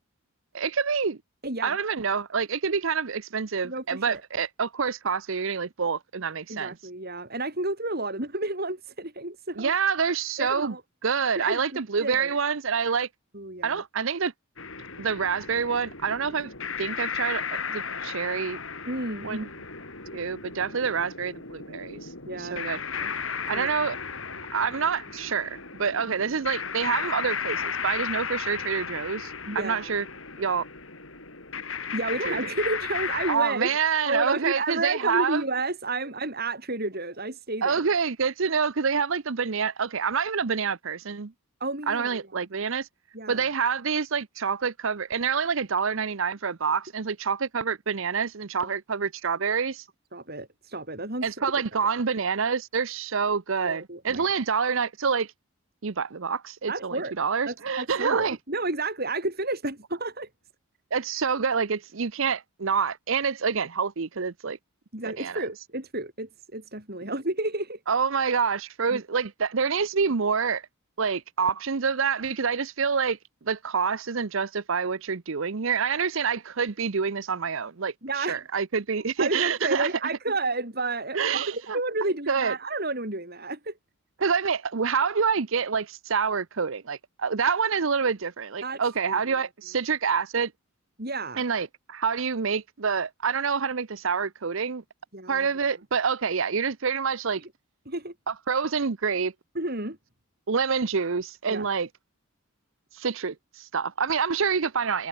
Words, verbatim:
It could be, I Yeah, don't even know. Like it could be kind of expensive, no, for but sure. it, of course Costco, you're getting like bulk, and that makes sense. Exactly, yeah. And I can go through a lot of them in one sitting, so Yeah, they're it so helps. good. I like the blueberry Legit. ones, and I like, Oh I yeah. don't, I think the the raspberry one. I don't know if I think I've tried uh, the cherry one Mm-hmm. too, but definitely the raspberry, the blueberries. Yeah, So good. I don't yeah. know. I'm not sure, but okay, this is like they have them other places, but I just know for sure Trader Joe's. I'm Yeah. not sure y'all Yeah, we don't have Trader. Trader Joe's. I Oh wish. man, Oh, if you okay, because ever they come to the have. U S, I'm I'm at Trader Joe's. I stay there. Okay, good to know because they have like the banana. Okay, I'm not even a banana person. Oh, me I don't neither. really like bananas, but Yeah. they have these like chocolate covered, and they're only like a dollar ninety nine for a box, and it's like chocolate covered bananas and then chocolate covered strawberries. Stop it. Stop it. That And sounds it's so called like good. Gone Bananas. They're so good. Oh It's my only a dollar nine. So like you buy the box, it's That's only two worth. dollars. That's that's worth. Like No, exactly. I could finish that box. it's so good. Like it's you can't not, and it's again healthy because it's like Exactly. It's fruit. bananas. It's fruit. It's it's definitely healthy. Oh my gosh, frozen like th there needs to be more like options of that because I just feel like the cost doesn't justify what you're doing here. And I understand I could be doing this on my own. Like, Yeah, sure, I could be. I was gonna say like I could, but is anyone really doing that? Could. I don't know anyone doing that. Because I mean, how do I get like sour coating? Like uh, that one is a little bit different. Like, That's okay, how do I true. citric acid Yeah. and like how do you make the I don't know how to make the sour coating part Yeah. of it, but okay, yeah, you're just pretty much like a frozen grape hmm lemon juice and Yeah. like citric stuff. I mean, I'm sure you can find it on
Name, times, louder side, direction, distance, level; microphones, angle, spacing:
voice 1, 0.5-1.2 1.6-6.8 9.6-10.7 11.0-13.1 13.6-14.3 15.0-16.5 16.8-18.6 19.2-19.5 20.1-22.1 22.3-22.8 23.5-24.0 24.5-30.0 30.4-30.6 32.2-32.5 33.3-35.4 37.6-41.3 41.9-42.9 43.3-49.8 51.2-55.3 55.8-58.4 60.9-64.6 65.0-65.5 67.9-70.6 71.0-73.2 73.5-79.9 81.1-81.8 82.3-82.5 84.2-90.5 91.4-94.8 95.3-97.4 98.3-99.3 100.5-101.9 102.9-105.1, right 6 dB, 60° right, 0.7 m, -27 dB
voice 2, 1.4-1.8 3.6-4.2 6.5-9.7 10.4-10.8 11.4-11.6 12.0-12.4 13.3-13.8 18.9-19.5 22.2-22.6 23.0-23.1 23.5-23.7 29.5-29.9 31.9-33.7 34.0-37.8 41.6-42.3 43.1-43.5 48.6-48.7 50.1-51.5 53.6-54.2 56.7-57.1 57.5-60.3 64.9-67.8 68.9-69.0 78.0-78.4 79.2-83.7 88.6-88.8 89.1-89.2 91.0-91.4 95.1-95.5 97.9-98.1 99.6-100.0 101.5-101.7, right 2 dB, 45° right, 5.4 m, -31 dB
sound 1, 14.6-33.4, left 6 dB, 60° left, 7.2 m, -35 dB
head